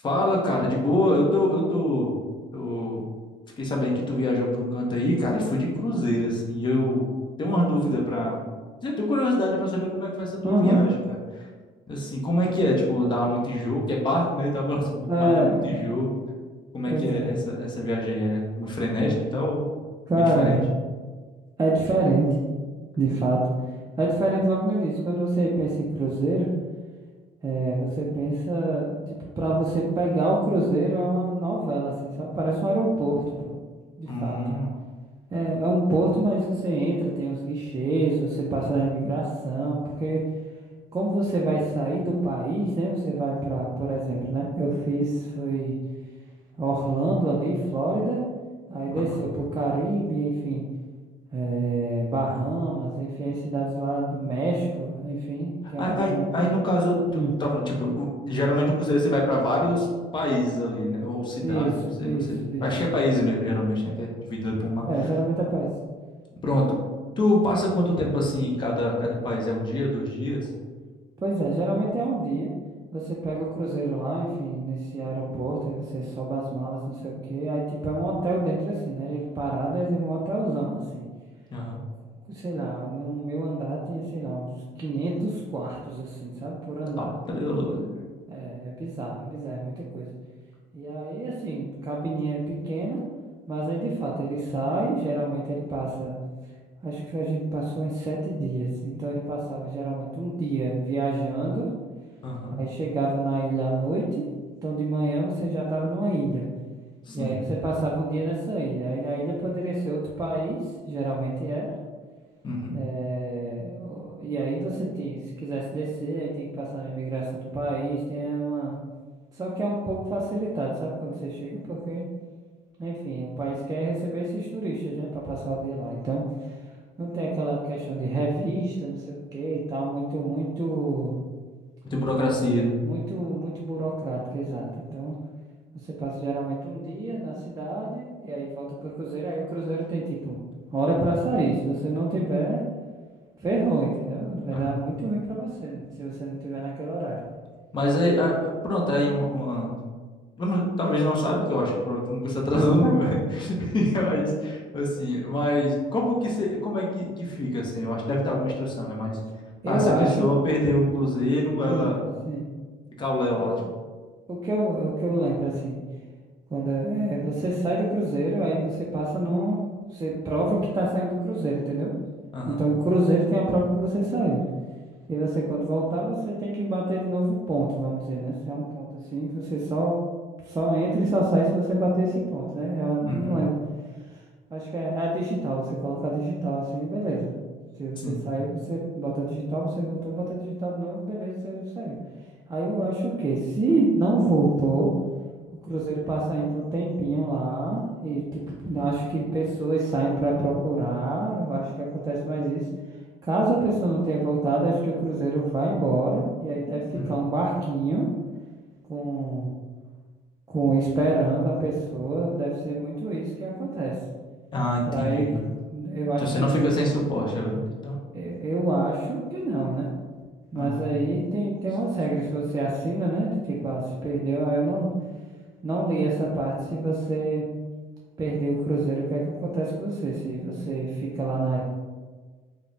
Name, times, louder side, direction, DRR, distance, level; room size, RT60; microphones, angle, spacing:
voice 1, 0.0-2.1 2.5-3.1 3.6-7.1 7.4-8.4 8.8-10.9 11.9-16.1 16.7-19.7 20.1-20.6 34.1-34.7 49.0-49.2 55.8-59.9 60.1-64.9 66.4-66.7 67.2-70.5 81.5-81.8 87.0-87.8 102.2-102.5 107.1-107.4 112.4-112.8 131.9-132.8 144.5-144.8 147.7-149.8 150.4-159.2 159.7-162.0 163.0-163.5 172.3-172.6 183.0-183.4 188.0-188.2 206.9-207.1 214.5-215.4 216.2-218.0 220.5-220.8, left 1 dB, 30° left, -2 dB, 0.6 m, -25 dB
voice 2, 10.4-10.9 15.1-15.9 16.8-17.3 20.1-20.6 21.6-22.3 23.0-23.4 24.0-26.5 27.4-33.5 34.0-34.4 35.3-40.2 40.9-45.7 46.6-48.2 48.7-50.6 51.3-56.3 57.1-57.3 61.4-62.7 64.8-65.7 71.2-72.5 72.9-81.0 82.3-84.5 84.8-87.1 88.3-90.1 90.7-93.0 93.5-96.2 96.8-101.7 102.5-104.3 104.6-106.4 107.1-111.8 112.7-118.8 119.3-122.0 122.8-126.2 127.0-131.2 132.2-135.2 136.0-140.4 140.7-142.6 143.4-147.2 152.5-152.8 159.6-160.3 161.7-161.9 162.2-162.4 163.4-163.6 164.3-165.8 166.5-169.6 169.9-171.9 172.5-174.4 175.1-180.0 180.5-183.6 184.5-187.3 187.8-192.0 192.5-194.9 195.6-202.6 203.2-208.1 208.9-209.5 210.5-214.0 214.9-215.3 215.7-216.7 218.1-219.9 220.5-224.9 225.6-227.4 228.2-231.6, right 2 dB, 20° right, -4 dB, 0.3 m, -27 dB
3.0 x 2.1 x 2.5 m, 1.4 s
cardioid pair, 110°, 17 cm